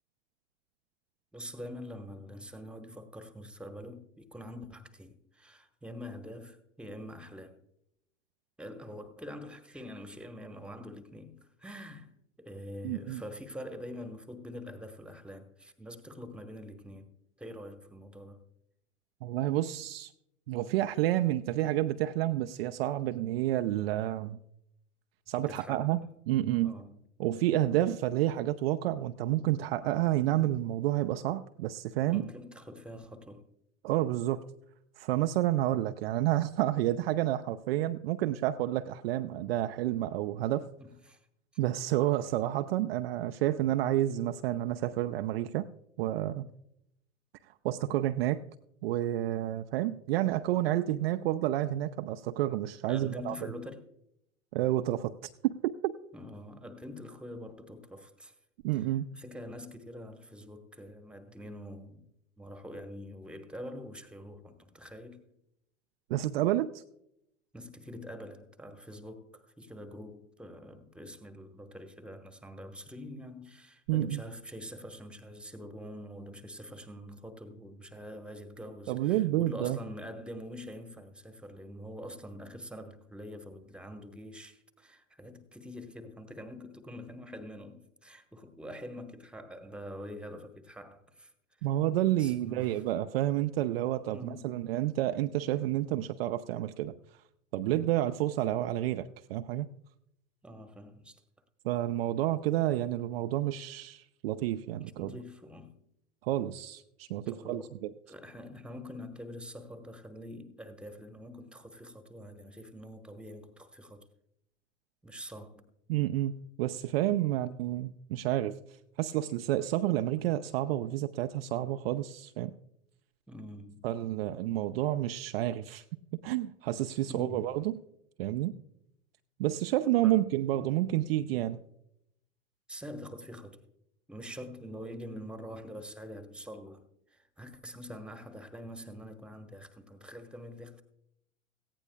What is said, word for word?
بص، دايما لما الإنسان يقعد يفكر في مستقبله بيكون عنده حاجتين: يا إما أهداف يا إما أحلام. هو كده عنده الحاجتين، يعني مش يا إما يا إما، هو عنده الاتنين. آه، م-م. ففي فرق دايما المفروض بين الأهداف والأحلام. الناس بتخلط ما بين الاتنين. إنت إيه رأيك في الموضوع ده؟ والله بص، هو في احلام، انت في حاجات بتحلم بس هي صعب ان هي ال- صعب تتحقق. تحققها. م-م. اه. وفي اهداف فاللي هي حاجات واقع وانت ممكن تحققها، اي نعم الموضوع هيبقى صعب بس فاهم. ممكن تاخد فيها خطوة. اه بالظبط. فمثلا هقول لك يعني انا هي دي حاجه انا حرفيا ممكن مش عارف اقول لك احلام ده حلم او هدف. بس هو صراحه انا شايف ان انا عايز مثلا ان انا اسافر لامريكا و... واستقر هناك وفاهم يعني اكون عيلتي هناك وافضل قاعد هناك ابقى استقر، مش عايز ان انا قدمت في اقعد. اللوتري. آه، واترفضت. اه، قدمت لأخويا برضه واترفض. م- م. فكرة ناس كتيرة على الفيسبوك مقدمين وما راحوا يعني، واتقبلوا ومش هيروحوا. أنت متخيل؟ بس اتقبلت. ناس كتير اتقبلت على الفيسبوك في كده جروب آه، باسم اللوتري كده، ناس عندها مصريين يعني. م- اللي مش م. عارف مش هيسافر عشان مش عايز يسيب أبوه، واللي مش هيسافر عشان خاطب، واللي مش عايز عايز يتجوز، طب ليه البيض واللي أصلا ده؟ مقدم ومش هينفع يسافر لأن هو أصلا آخر سنة في الكلية فبتلاقي عنده جيش. حاجات كتير كده، فأنت كان ممكن تكون مكان واحد منهم. وحلمك يتحقق بقى وإيه هدفك يتحقق. ما هو ده اللي بس يضايق بقى، فاهم انت اللي هو طب مم. مثلا انت انت شايف ان انت مش هتعرف تعمل كده، طب ليه تضيع الفرصة على على غيرك، فاهم حاجة؟ اه، فاهم قصدك. فالموضوع كده يعني الموضوع مش لطيف يعني مش كده. لطيف آه. خالص مش لطيف خالص طب بجد. احنا احنا ممكن نعتبر السفر ده خليه أهداف، لأنه ممكن تاخد فيه خطوة عادي. أنا شايف إن هو طبيعي ممكن تاخد فيه خطوة، مش صعب. م-م. بس فاهم يعني مش عارف، حاسس اصل الس- السفر لأمريكا صعبة والفيزا بتاعتها صعبة خالص فاهم. مم. فالموضوع مش عارف. حاسس فيه صعوبة مم. برضه فاهمني. بس شايف ان هو ف- ممكن برضه ممكن تيجي يعني. سهل تاخد فيه خطوة. مش شرط إنه يجي من مرة واحدة، بس عادي هتوصل له. عكس مثلا أحد أحلامي مثلا إن أنا يكون عندي يخت. أنت متخيل تعمل لي يخت؟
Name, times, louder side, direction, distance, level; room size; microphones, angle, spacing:
voice 1, 1.3-7.6 8.6-17.1 17.4-18.4 25.5-26.0 26.6-27.0 32.1-33.5 40.8-41.2 52.8-53.8 56.1-58.3 59.1-62.0 62.4-65.2 67.5-91.7 92.2-92.8 94.1-94.6 97.7-97.9 100.4-101.2 104.8-105.8 107.3-114.1 115.0-115.7 117.1-117.2 123.3-123.8 127.1-127.4 130.0-130.4 132.7-133.6 134.1-136.8 137.1-140.8, equal, 5° right, 1.1 m, -45 dB
voice 2, 12.8-13.2 19.2-20.1 20.5-24.4 25.3-26.8 27.2-32.2 33.8-34.4 35.0-40.7 41.6-45.7 46.0-46.5 47.6-48.4 48.8-53.4 54.5-55.1 55.4-56.0 58.6-59.1 66.1-66.8 73.9-74.2 78.9-79.8 91.6-96.9 97.5-99.7 101.6-105.1 106.2-107.9 115.9-118.6 119.0-122.5 123.8-125.8 126.2-127.8 128.2-128.5 129.4-131.6, right 14 dB, 50° right, 0.5 m, -30 dB
17.5 x 15.5 x 2.2 m
figure-of-eight pair, 90°, 40 cm